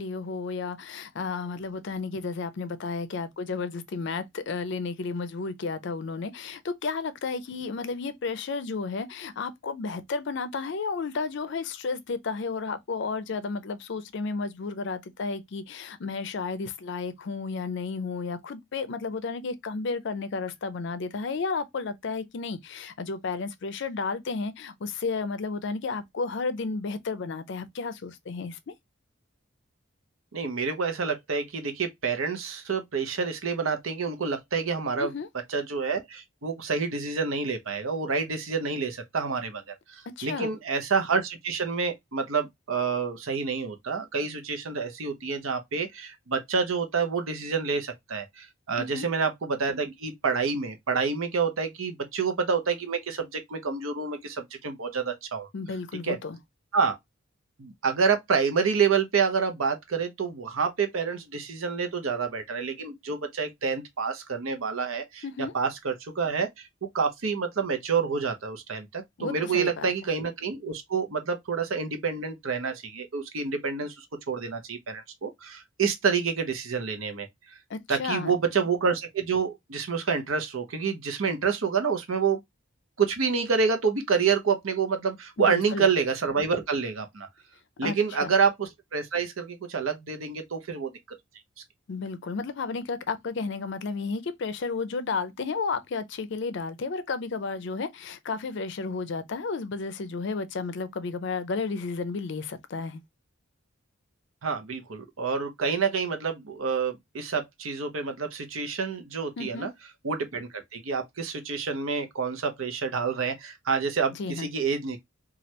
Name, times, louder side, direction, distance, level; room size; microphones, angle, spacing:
voice 1, 0.0-28.7 35.0-35.3 40.2-40.5 48.8-49.1 55.5-56.4 65.2-65.5 69.2-69.9 77.7-78.4 85.4-85.9 87.8-88.3 91.9-103.0 109.4-109.7 114.2-114.5, left 4 dB, 60° left, 0.4 m, -32 dB
voice 2, 30.3-35.1 35.5-39.6 39.9-55.5 56.0-56.2 56.7-57.0 57.6-65.2 65.5-66.7 66.9-77.3 77.9-82.4 83.0-87.3 87.8-90.9 104.4-109.7 110.0-115.0, right 5 dB, 90° right, 0.7 m, -28 dB
3.1 x 2.4 x 2.7 m
head